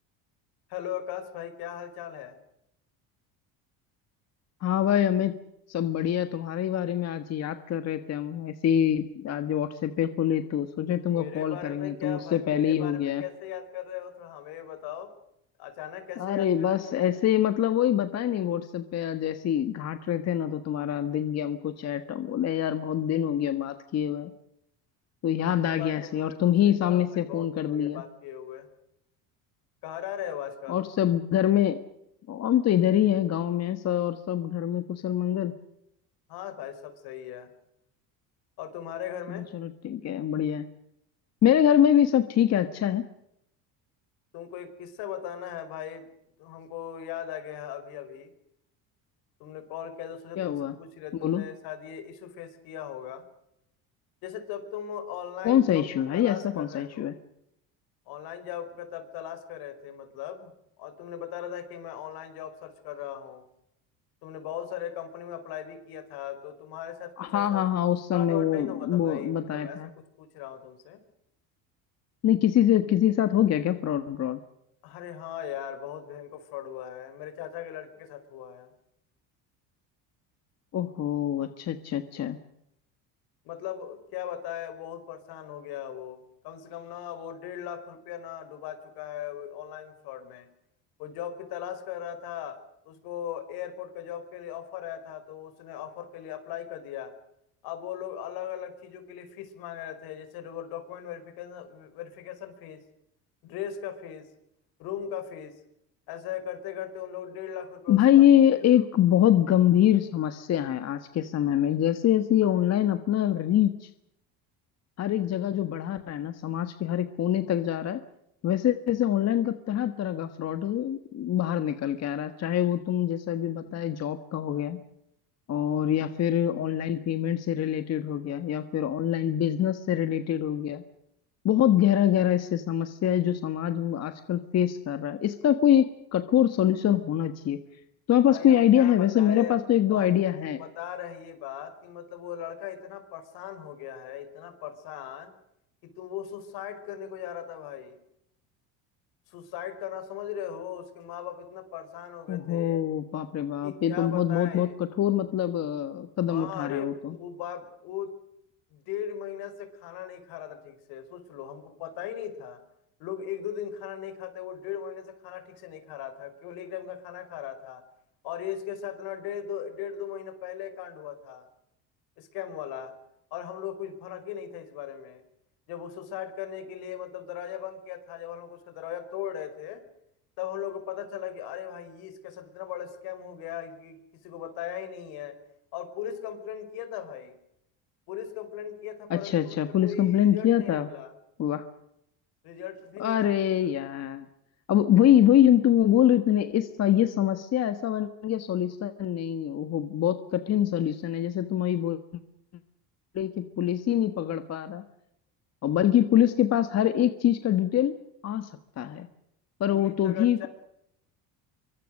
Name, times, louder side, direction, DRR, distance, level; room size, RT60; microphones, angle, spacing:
voice 1, 0.7-2.4 11.1-15.1 15.6-17.2 25.4-28.7 29.8-30.8 36.3-37.5 38.6-39.5 44.3-46.1 46.4-48.3 49.4-53.2 54.2-55.8 56.1-57.1 58.1-60.5 60.8-63.4 64.2-67.6 68.1-69.8 70.2-71.0 74.8-78.7 83.4-90.5 91.0-92.6 92.8-97.1 97.6-102.8 103.4-104.3 104.8-105.6 106.1-108.6 138.3-139.6 139.9-145.3 145.8-148.0 149.3-152.8 153.6-154.8 156.3-158.1 158.7-162.6 163.0-167.8 168.2-171.5 172.2-172.9 173.3-175.2 175.7-179.8 180.4-184.0 184.2-185.4 185.7-187.3 188.1-191.1 192.4-193.3 193.6-193.7 209.7-210.5, left 10 dB, 70° left, 11 dB, 5.1 m, -38 dB
voice 2, 4.6-5.3 5.7-13.2 16.2-24.3 25.2-28.0 30.7-31.8 32.3-35.5 39.3-40.7 41.4-43.1 50.4-50.8 51.2-51.4 55.4-57.1 67.2-69.9 72.2-74.4 80.7-82.4 107.9-113.9 115.0-118.0 118.4-124.8 125.5-130.8 131.4-137.6 138.1-140.6 152.3-157.1 189.1-190.9 191.4-191.7 193.0-194.3 194.7-202.0 203.1-204.8 205.6-208.0 208.2-208.5 208.8-209.1 209.6-210.5, left 11 dB, 40° left, 10 dB, 1.5 m, -24 dB
26.0 x 24.0 x 6.6 m, 0.79 s
cardioid pair, 135°, 38 cm